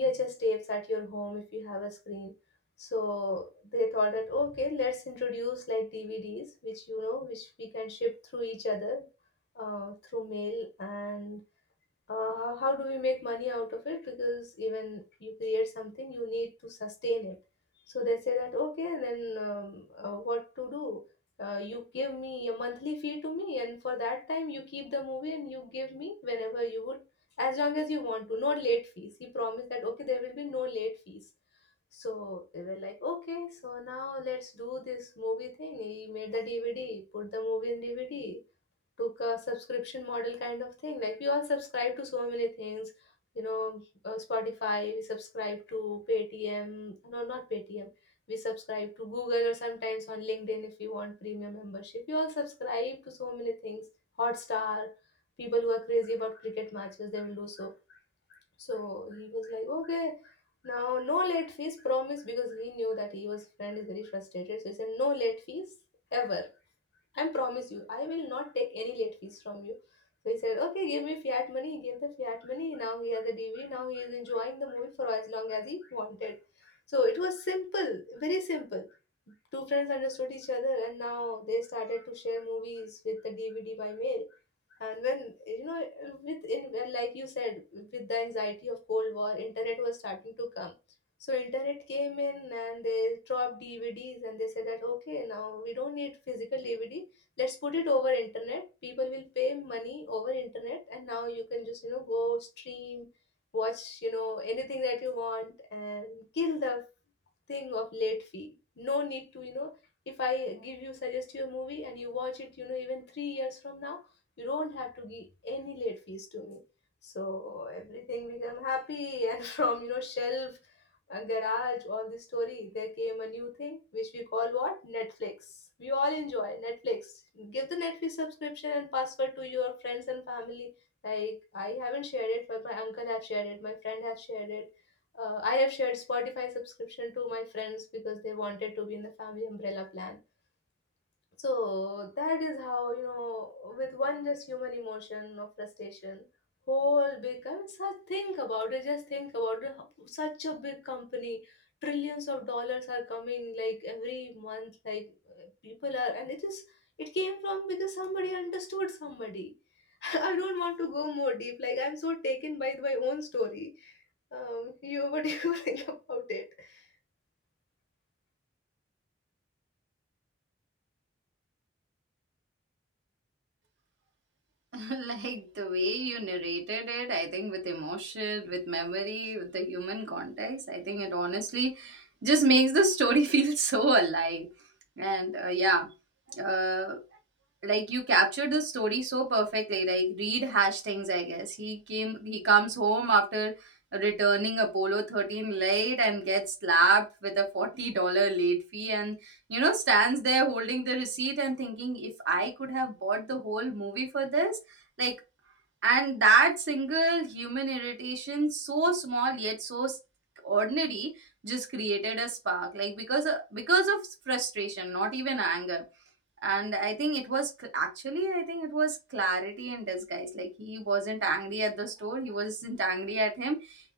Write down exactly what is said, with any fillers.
V H S tapes at your home if you have a screen. So they thought that okay, let's introduce like D V Ds, which you know, which we can ship through each other, uh, through mail. And uh, how do we make money out of it? Because even you create something, you need to sustain it. So they say that okay, then um, uh, what to do? Uh, you give me a monthly fee to me, and for that time, you keep the movie and you give me whenever you would, as long as you want to. No late fees. He promised that okay, there will be no late fees. So they were like, okay, so now let's do this movie thing. He made the D V D, put the movie in D V D, took a subscription model kind of thing. Like we all subscribe to so many things, you know, uh, Spotify, we subscribe to Paytm, no, not Paytm. We subscribe to Google or sometimes on LinkedIn if you want premium membership. We all subscribe to so many things. Hotstar, people who are crazy about cricket matches, they will do so. So he was like, okay, now no late fees, promise, because he knew that he was friend is very frustrated. So he said, no late fees ever. I promise you, I will not take any late fees from you. So he said, okay, give me fiat money. He gave the fiat money. Now he has a D V D. Now he is enjoying the movie for as long as he wanted. So it was simple, very simple. Two friends understood each other, and now they started to share movies with the D V D by mail. And when you know, with in well, like you said, with the anxiety of Cold War, internet was starting to come. So internet came in and they dropped D V Ds and they said that okay, now we don't need physical D V D. Let's put it over internet. People will pay money over internet, and now you can just you know go stream, watch you know anything that you want, and kill the thing of late fee. No need to, you know, if I give you suggest you a movie and you watch it, you know, even three years from now, you don't have to give any late fees to me. So everything become happy and from you know shelf, a garage, all this story, there came a new thing which we call what? Netflix. We all enjoy Netflix. Give the Netflix subscription and password to your friends and family. Like I haven't shared it, but my uncle has shared it, my friend has shared it. uh, I have shared Spotify subscription to my friends because they wanted to be in the family umbrella plan. So that is how, you know, with one just human emotion of frustration, whole big, I mean, such, think about it, just think about it. how- Such a big company, trillions of dollars are coming like every month, like uh, people are, and it is, it came from because somebody understood somebody. I don't want to go more deep, like I'm so taken by my own story. Um, you, what do you think about it? Like the way you narrated it, I think with emotion, with memory, with the human context, I think it honestly just makes the story feel so alive. And uh, yeah, uh, like you captured the story so perfectly. Like Reed Hastings, I guess he came, he comes home after returning Apollo thirteen late and gets slapped with a forty dollar late fee, and you know stands there holding the receipt and thinking, if I could have bought the whole movie for this, like, and that single human irritation, so small yet so s- ordinary, just created a spark, like because of, because of frustration, not even anger. And I think it was cl- actually I think it was clarity in disguise. Like he wasn't angry at the store, he wasn't angry at him,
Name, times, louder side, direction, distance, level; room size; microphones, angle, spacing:
voice 1, 0.0-2.4 2.8-9.1 9.5-11.4 12.1-17.4 17.9-21.1 21.4-27.0 27.4-31.2 31.9-38.4 39.0-42.9 43.3-47.9 48.3-53.8 54.2-54.9 55.4-57.7 58.6-60.2 60.6-65.7 66.1-66.5 67.1-69.8 70.2-76.4 76.9-78.9 79.5-84.3 84.8-90.8 91.3-97.0 97.4-103.1 103.5-106.8 107.5-109.8 110.1-114.0 114.4-116.6 117.0-120.6 121.1-125.4 125.8-130.7 131.0-134.7 135.1-140.2 141.4-146.3 146.7-151.4 151.8-156.7 157.0-159.5 160.0-163.9 164.3-166.8, left 2 dB, 65° left, 0.8 m, -33 dB
voice 2, 174.7-184.5 185.0-185.9 186.4-187.0 187.6-193.5 193.9-204.6 205.0-205.1 205.8-210.0 210.4-211.1 211.4-215.8 216.4-223.6, right 3 dB, 80° right, 0.7 m, -28 dB
3.1 x 2.5 x 2.4 m
head